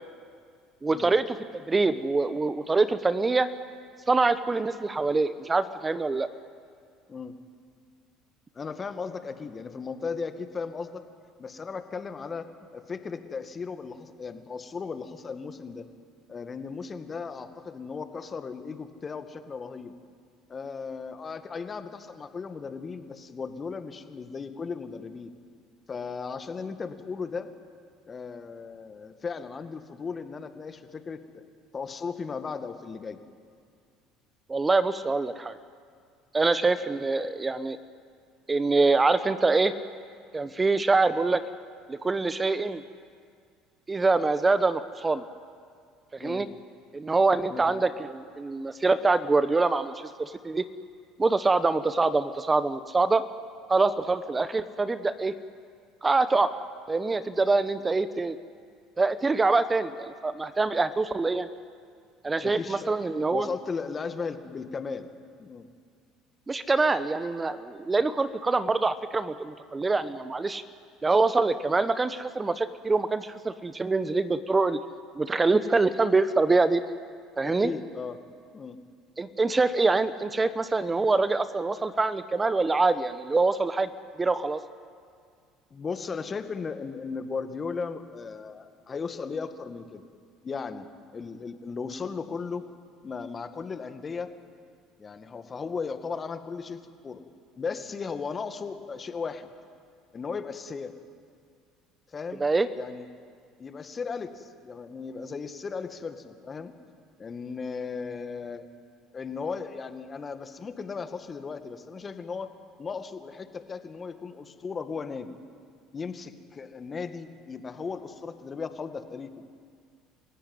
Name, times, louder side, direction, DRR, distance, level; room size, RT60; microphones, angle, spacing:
voice 1, 0.8-1.4 1.7-3.5 4.1-6.3 34.5-35.6 36.3-37.8 38.5-39.7 40.3-41.4 41.9-42.8 43.9-45.2 46.2-46.5 46.9-50.6 51.2-53.2 53.7-55.3 56.0-56.5 56.9-58.4 59.0-61.5 62.2-63.5 66.5-70.6 71.0-74.8 75.2-76.8 77.4-77.7 79.2-83.9 84.2-84.6 102.4-102.7, right 3 dB, 20° right, 13 dB, 1.0 m, -25 dB
voice 2, 8.5-11.0 11.4-15.9 16.3-19.9 20.5-25.3 25.9-27.5 28.1-31.4 31.7-33.2 46.2-46.4 47.5-47.7 62.4-62.9 63.3-65.1 65.4-65.7 71.7-71.8 77.4-78.2 78.5-78.8 85.7-90.0 90.4-92.7 93.0-94.3 95.0-97.2 97.6-99.5 100.1-101.0 102.1-102.4 102.8-103.1 103.6-106.8 107.2-108.7 109.1-112.5 112.8-115.4 115.9-119.3, left 5 dB, 30° left, 9 dB, 2.0 m, -36 dB
28.5 x 16.0 x 9.6 m, 2.1 s
hypercardioid pair, 70°, 0 cm